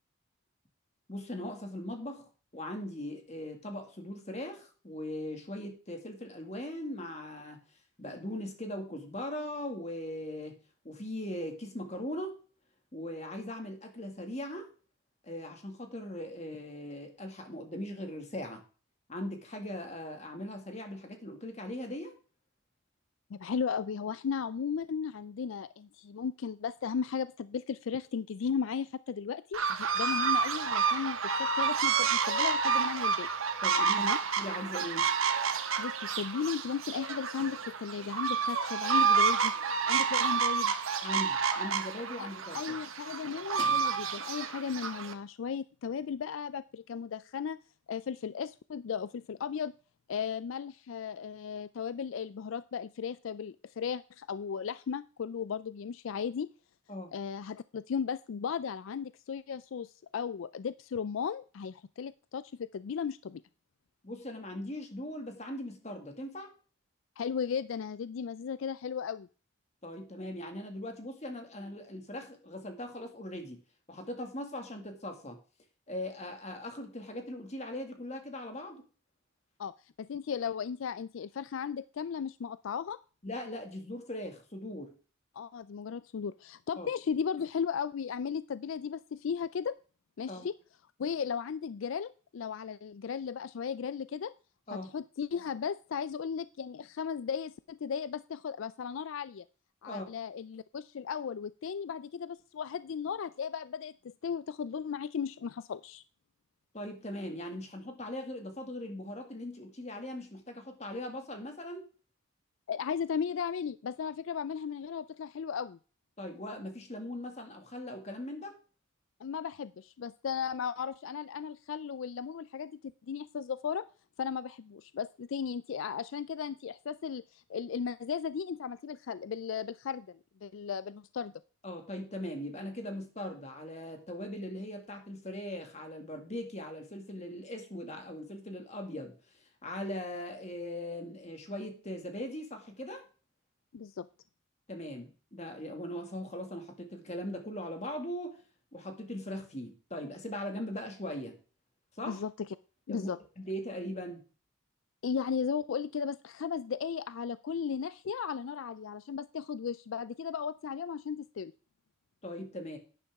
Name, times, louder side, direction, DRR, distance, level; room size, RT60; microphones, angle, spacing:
voice 1, 1.1-7.6 8.0-10.6 10.8-12.4 12.9-14.7 15.2-18.6 19.1-22.1 33.6-35.1 41.0-42.8 56.9-57.1 64.0-66.5 69.8-73.6 73.9-75.4 75.9-78.8 83.2-85.0 86.8-86.9 90.3-90.5 94.7-94.9 99.9-100.1 106.7-111.8 116.2-118.6 131.6-143.0 144.7-148.4 148.7-151.4 152.0-152.2 152.9-154.2 162.2-162.8, left 1 dB, 35° left, 5 dB, 2.0 m, -40 dB
voice 2, 23.3-33.3 34.0-34.2 35.8-39.5 39.8-40.7 42.2-42.3 42.5-47.6 47.9-49.7 50.1-56.5 57.1-63.4 67.2-69.3 79.6-79.7 80.0-83.0 85.3-89.8 90.2-90.5 91.0-94.3 94.7-99.4 99.8-106.0 112.7-115.8 119.2-122.7 123.1-123.9 124.2-131.3 143.7-144.1 152.0-152.5 152.9-153.2 155.0-161.5, left 7 dB, 75° left, 16 dB, 0.4 m, -36 dB
sound 1, 29.5-45.1, right 6 dB, 85° right, 1.2 m, -29 dB
Squeak, 37.4-40.2 40.5-40.9 41.2-41.3 41.6-41.7 42.0-42.1 42.4-44.2 45.1-45.2, right 3 dB, 60° right, 2.8 m, -51 dB
11.0 x 10.0 x 3.6 m, 0.37 s
head